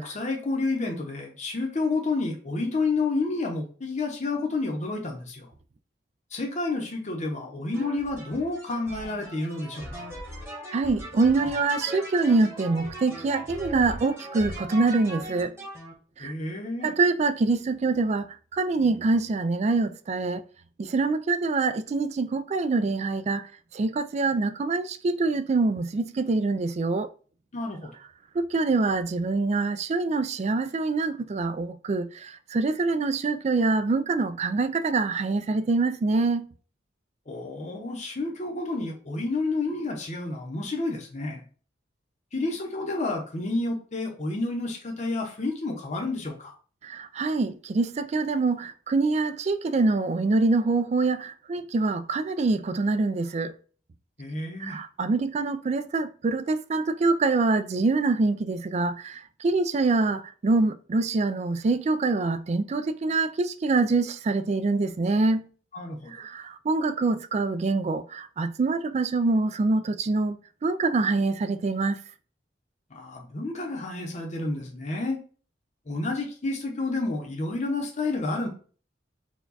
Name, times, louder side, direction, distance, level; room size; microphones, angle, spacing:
voice 1, 0.0-5.5 6.3-10.1 16.2-16.9 27.5-27.9 37.3-41.4 42.3-46.5 54.2-54.8 65.7-66.1 72.9-75.2 75.9-78.5, left 3 dB, 40° left, 0.8 m, -30 dB
sound 1, 7.7-15.9, right 1 dB, 15° right, 1.2 m, -39 dB
voice 2, 10.7-15.6 16.2-16.3 16.8-18.3 18.5-20.4 20.8-23.5 23.7-27.1 28.3-36.5 46.8-53.5 54.6-65.4 66.1-70.4 70.6-72.0, right 3 dB, 40° right, 0.3 m, -25 dB
4.6 x 2.3 x 4.0 m
head